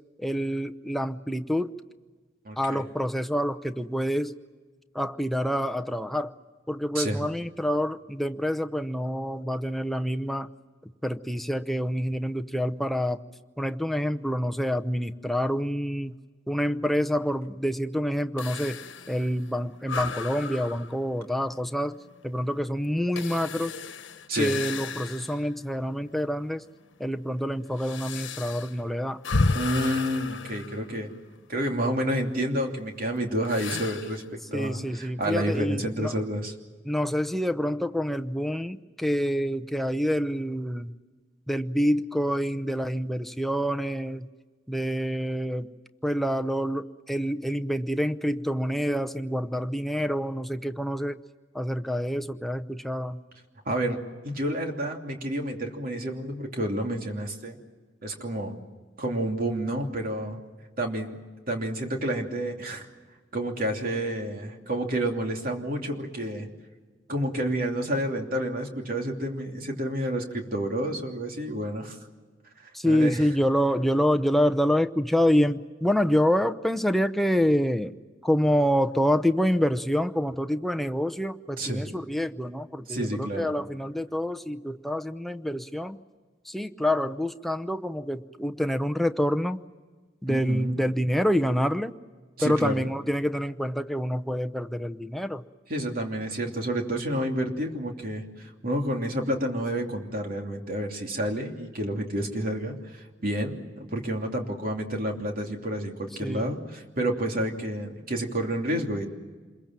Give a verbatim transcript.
el, la amplitud Ok, a los procesos a los que tú puedes aspirar a, a trabajar. Porque pues un sí, administrador de empresa pues no va a tener la misma experticia que un ingeniero industrial para ponerte un ejemplo, no sé, administrar un, una empresa, por decirte un ejemplo, no sé, el ban- en Bancolombia o Banco Bogotá, cosas de pronto que son muy macros, sí. que los procesos son exageradamente grandes, el, de pronto el enfoque de un administrador no le da. Mm, ok, creo que, creo que más o menos entiendo que me quedan mis dudas ahí sobre respecto Sí, a, sí, sí, a la fíjate, diferencia y entre no, esas dos. no sé si de pronto con el boom que, que hay del, del Bitcoin, de las inversiones, de pues la, lo- lo- el, el invertir en criptomonedas, en guardar dinero, no sé qué conoces acerca de eso, qué has escuchado. A ver, yo la verdad me he querido meter como en ese mundo porque vos lo mencionaste, es como, como un boom, ¿no? Pero también, también siento que la gente como que hace, como que los molesta mucho porque como que al final no sale rentable, ¿no has escuchado ese, termi- ese término de los criptobros o algo así? Bueno, Sí, sí, yo lo, yo lo, yo la verdad lo he escuchado y en- bueno, yo pensaría que como todo tipo de inversión, como todo tipo de negocio, pues tiene su sí, riesgo, ¿no? Porque sí, yo sí, creo que a la claro. final de todo, si tú estás haciendo una inversión, sí, claro, es buscando como que u- tener un retorno del, Ujú. del dinero y ganarle, Sí, pero también uno claro. tiene que tener en cuenta que uno puede perder el dinero. Sí, eso también es cierto, sobre todo si uno va a invertir, como que uno con esa plata no debe contar realmente, a ver si sale y que el objetivo es que salga bien, porque uno tampoco va a meter la plata así por así en cualquier Sí. lado, pero pues sabe que, que se corre un riesgo.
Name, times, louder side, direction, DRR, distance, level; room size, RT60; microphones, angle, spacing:
voice 1, 0.2-1.7 2.6-4.4 4.9-6.3 6.7-10.5 10.8-13.2 13.6-16.1 16.5-18.8 19.1-22.0 22.2-23.7 24.4-26.6 27.0-29.2 31.7-31.9 34.5-36.1 36.8-40.9 41.5-44.3 44.7-45.7 46.0-51.2 51.5-53.2 72.7-77.9 78.2-86.0 86.5-89.6 90.2-91.9 92.4-95.4 106.2-106.5, equal, ahead, 8 dB, 0.7 m, -27 dB
voice 2, 2.4-2.8 6.9-7.2 24.3-24.5 29.5-31.1 31.5-36.5 53.6-54.0 54.2-57.6 58.0-58.6 59.0-60.4 60.8-61.2 61.5-62.9 63.3-66.5 67.1-72.0 72.6-73.3 81.6-81.9 82.9-83.5 90.3-90.7 92.4-92.8 95.7-109.1, right 1 dB, 50° right, 2 dB, 2.9 m, -29 dB
Breathing Sighs, 18.4-25.6 26.0-26.1 26.8-31.5 33.4-34.3, left 3 dB, 80° left, 1.2 m, -33 dB
27.5 x 22.0 x 7.5 m, 1.4 s
head